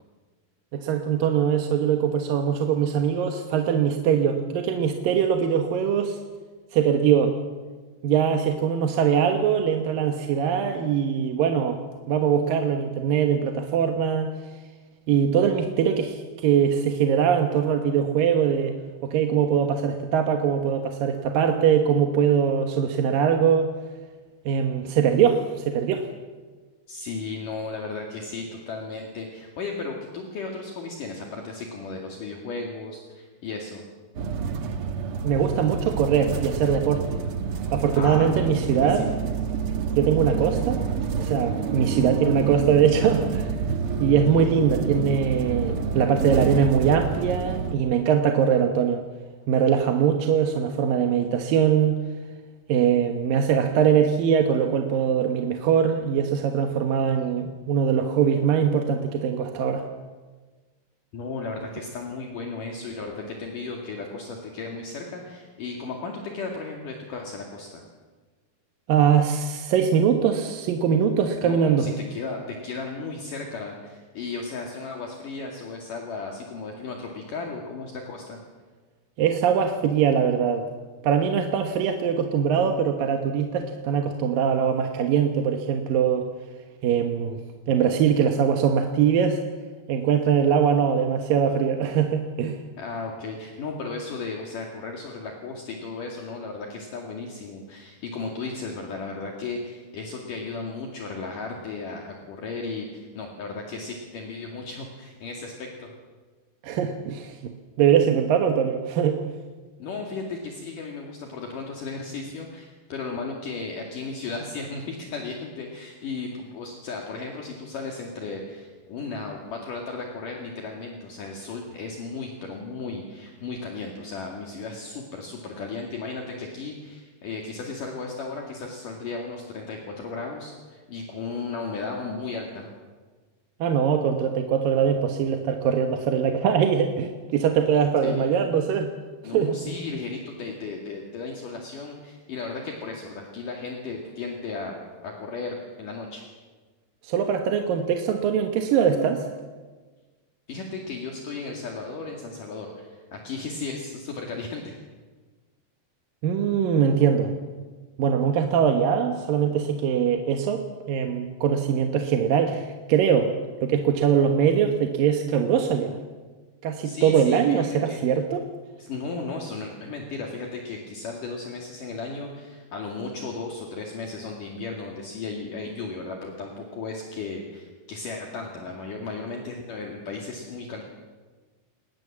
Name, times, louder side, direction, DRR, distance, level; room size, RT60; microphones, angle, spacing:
voice 1, 0.7-6.2 6.7-7.4 8.0-11.8 12.1-14.3 15.1-18.8 19.0-23.7 24.5-26.1 35.2-37.2 37.7-39.1 40.0-40.8 41.2-43.6 44.0-49.0 49.5-52.0 52.7-59.8 68.9-71.9 79.2-80.6 81.0-86.3 86.8-87.4 87.7-89.4 89.9-92.6 106.6-109.2 133.6-138.9 139.3-139.7 147.0-149.3 156.2-157.3 158.0-163.3 163.6-166.0 166.6-168.4, right 7 dB, 65° right, 4 dB, 2.8 m, -22 dB
voice 2, 26.9-33.8 37.9-39.2 61.1-67.9 71.4-78.4 92.8-105.9 109.8-132.7 138.0-138.4 139.2-144.8 145.0-146.3 150.5-154.6 166.8-168.0 168.8-180.8, left 4 dB, 60° left, 1 dB, 3.7 m, -35 dB
sound 1, 34.1-47.7, right 6 dB, 85° right, 1.2 m, -28 dB
28.5 x 20.5 x 7.4 m, 1.4 s
omnidirectional pair, 4.6 m